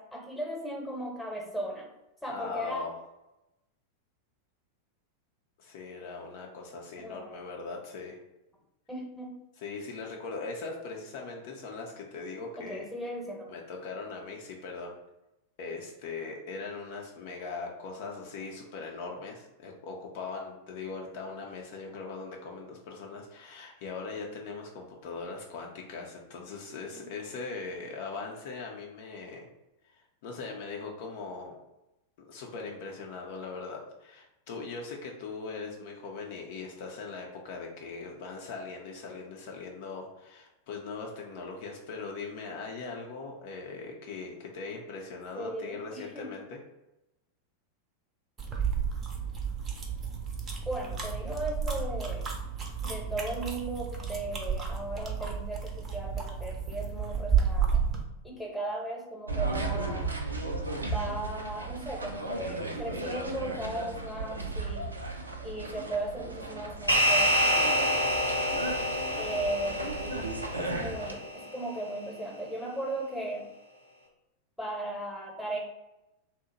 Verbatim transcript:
Aquí le decían como cabezona, o sea, porque ah, era... Oh. Sí, era una cosa así enorme, ¿verdad? Sí. Sí, sí las recuerdo. Esas precisamente son las que te digo Ok, que sigue diciendo. me tocaron a mí, sí, perdón. Este, eran unas mega cosas así súper enormes. eh, Ocupaban, te digo, ahorita una mesa, yo creo, donde comen dos personas. Y ahora ya tenemos computadoras cuánticas. Entonces, es, ese avance a mí me, no sé, me dejó como súper impresionado, la verdad. Tú, yo sé que tú eres muy joven y, y estás en la época de que van saliendo y saliendo y saliendo pues nuevas tecnologías, pero dime, ¿hay algo eh, que, que te haya impresionado a ti Sí. recientemente? Bueno, te digo esto de, de todo el mundo de ahora inteligencia artificial, como que sí es muy impresionante y que cada vez como que va, va, no sé, como que creciendo cada vez más y, y se puede hacer muchísimas más cosas. Eh, es muy, es como que muy impresionante. Yo me acuerdo que para tarea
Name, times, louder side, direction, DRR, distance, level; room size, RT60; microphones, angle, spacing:
voice 1, 0.0-1.9 2.2-2.9 7.0-7.4 8.9-9.4 12.6-13.5 26.9-27.1 45.3-46.3 50.6-52.3 52.8-57.8 58.2-60.0 60.8-64.9 65.4-67.7 69.2-70.2 70.6-73.4 74.6-75.6, right 1 dB, 5° left, -1 dB, 0.9 m, -37 dB
voice 2, 2.3-2.9 5.6-8.2 9.6-12.9 13.5-15.0 15.6-29.5 29.8-31.6 32.2-46.6, left 4 dB, 50° left, 0 dB, 0.4 m, -40 dB
sound 1, 48.4-58.0, right 6 dB, 25° right, 0.6 m, -32 dB
sound 2, 59.3-71.1, right 3 dB, 80° right, 0.4 m, -35 dB
sound 3, 66.9-71.5, equal, 90° left, 0.6 m, -27 dB
2.8 x 2.0 x 3.8 m, 0.94 s
figure-of-eight pair, 90°, 0 cm